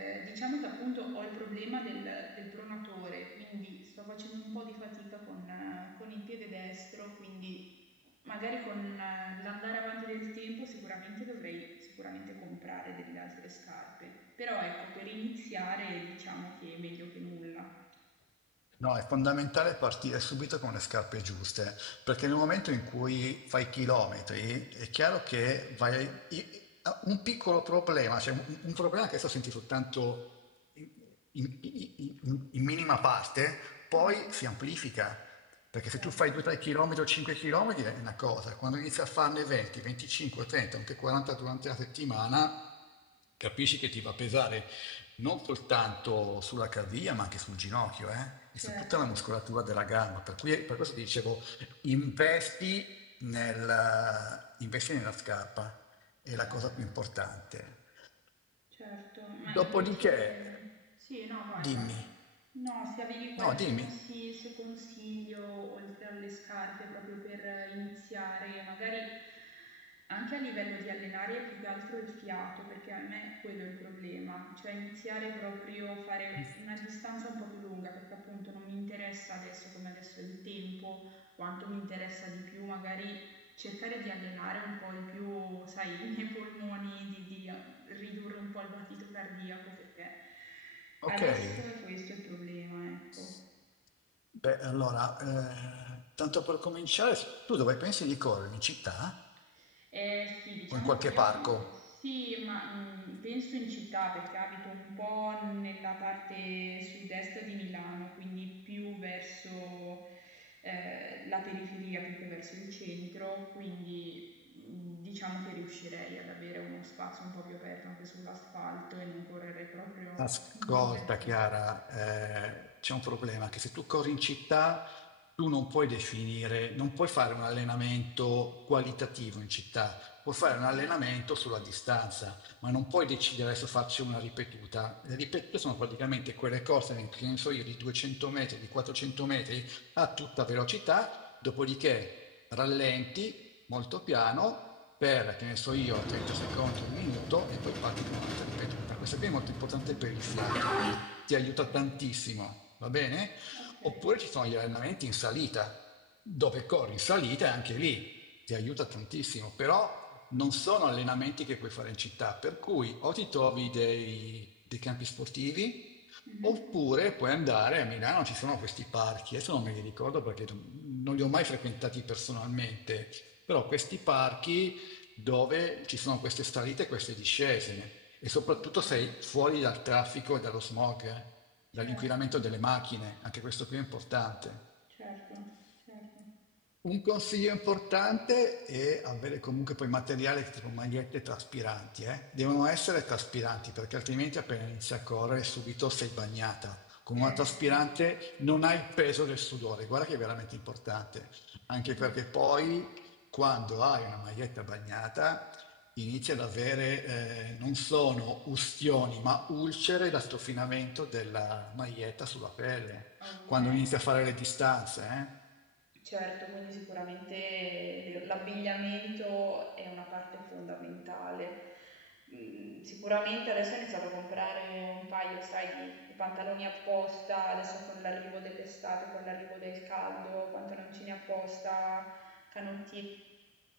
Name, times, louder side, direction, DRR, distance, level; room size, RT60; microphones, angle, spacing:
voice 1, 0.0-7.6 8.2-11.6 12.0-14.1 14.4-17.7 33.9-34.3 35.9-36.3 48.5-49.1 56.4-56.9 58.7-60.6 61.0-62.0 62.5-83.2 83.6-93.3 99.6-101.6 102.0-114.2 114.5-121.3 130.4-130.5 130.7-130.9 151.6-151.8 153.5-154.1 166.3-166.5 178.4-178.5 178.8-179.1 181.7-182.3 184.9-185.5 185.9-186.3 197.1-197.8 201.8-202.1 213.2-213.8 216.0-225.9 226.2-233.0, right 2 dB, 40° right, 0 dB, 1.4 m, -41 dB
voice 2, 18.8-26.5 26.8-30.2 30.8-31.1 31.3-35.2 35.7-42.5 43.4-52.9 53.2-55.7 56.3-58.1 59.4-60.6 61.5-62.0 63.4-63.9 76.4-76.5 91.0-91.5 93.1-93.4 94.4-99.1 100.7-101.6 120.2-120.4 120.7-125.0 125.4-141.1 141.4-142.1 142.5-143.3 143.7-144.6 145.0-150.8 151.3-152.5 152.8-155.7 156.3-158.0 158.5-160.0 160.3-164.5 164.7-165.8 166.1-173.2 173.5-177.9 178.2-181.2 181.7-184.6 186.8-202.9 203.3-205.4 206.0-215.3, left 7 dB, 90° left, 13 dB, 0.4 m, -32 dB
sound 1, 145.7-151.0, equal, 5° left, 0.6 m, -37 dB
12.5 x 8.7 x 3.7 m, 1.3 s
head